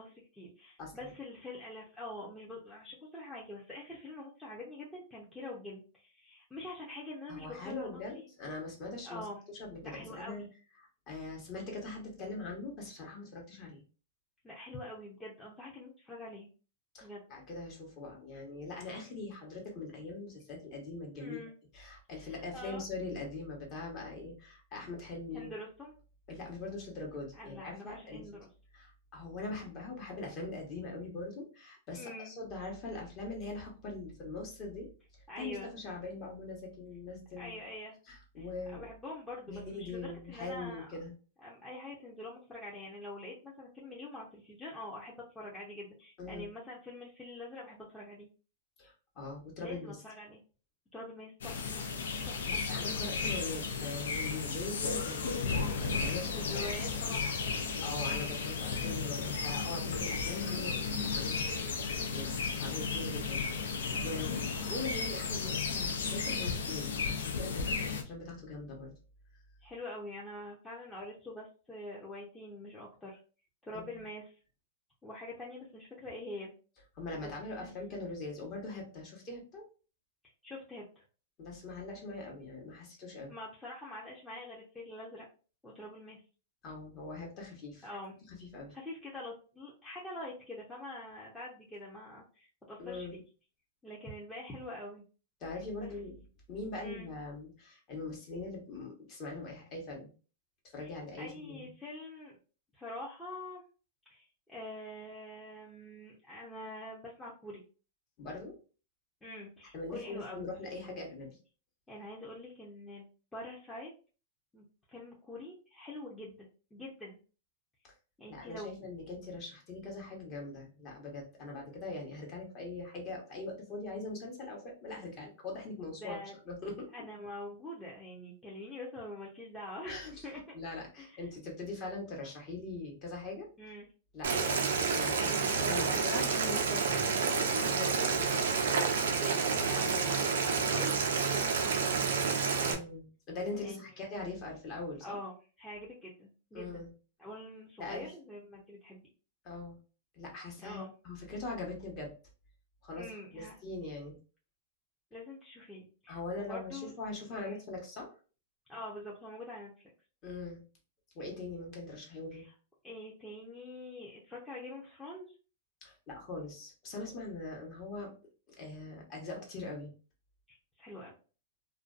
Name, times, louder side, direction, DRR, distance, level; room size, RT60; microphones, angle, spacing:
voice 1, 0.0-8.3 9.0-9.4 9.8-10.5 14.4-16.5 17.0-17.2 21.2-21.6 22.1-22.8 25.3-25.9 27.4-28.5 31.9-32.3 35.3-35.7 37.4-38.0 38.4-38.5 38.7-40.8 41.4-48.3 49.6-50.4 50.9-51.9 52.2-52.6 56.3-58.0 61.5-61.8 64.2-64.5 69.6-73.2 73.6-74.3 75.0-76.5 77.5-77.7 80.4-81.0 83.3-85.3 85.6-86.2 87.8-88.1 88.7-93.2 93.8-95.0 95.8-95.9 96.8-97.1 100.8-102.4 102.7-103.6 104.1-107.6 109.2-110.5 111.9-113.1 113.3-113.9 114.5-117.2 118.2-119.0 126.0-126.4 126.9-130.5 131.0-131.3 133.6-133.9 134.4-136.5 138.8-141.9 142.5-142.8 143.6-143.9 145.0-145.3 145.6-146.8 147.2-149.1 150.6-150.9 152.9-153.6 155.1-157.0 157.3-157.6 158.7-159.9 162.3-162.5 162.8-165.3 170.5-171.1, left 1 dB, 10° left, -6 dB, 0.6 m, -45 dB
voice 2, 0.8-1.1 7.3-9.2 9.6-10.4 11.1-13.8 16.9-21.4 21.7-25.5 26.3-28.2 28.7-34.9 35.4-37.5 38.1-38.9 39.5-41.1 46.2-46.5 48.8-50.0 52.1-56.6 57.8-61.4 61.9-68.9 73.7-73.8 77.0-79.6 81.4-83.4 86.6-87.8 88.3-88.7 92.8-93.2 95.4-96.1 96.5-100.1 100.7-101.7 108.2-108.6 109.7-111.4 117.8-117.9 118.3-126.9 129.8-130.2 130.5-133.5 134.1-135.3 135.7-138.3 142.6-145.2 146.5-146.9 147.8-148.0 149.4-149.8 150.1-152.1 152.8-153.1 153.3-154.2 156.1-158.2 160.2-160.6 161.1-162.4 165.8-168.1 168.5-169.9, left 3 dB, 40° left, 0 dB, 1.0 m, -42 dB
sound 1, 51.4-68.0, left 5 dB, 80° left, 0.5 m, -34 dB
Boiling, 134.2-142.7, right 5 dB, 85° right, 0.5 m, -29 dB
2.5 x 2.2 x 2.4 m, 0.36 s
hypercardioid pair, 130°, 0 cm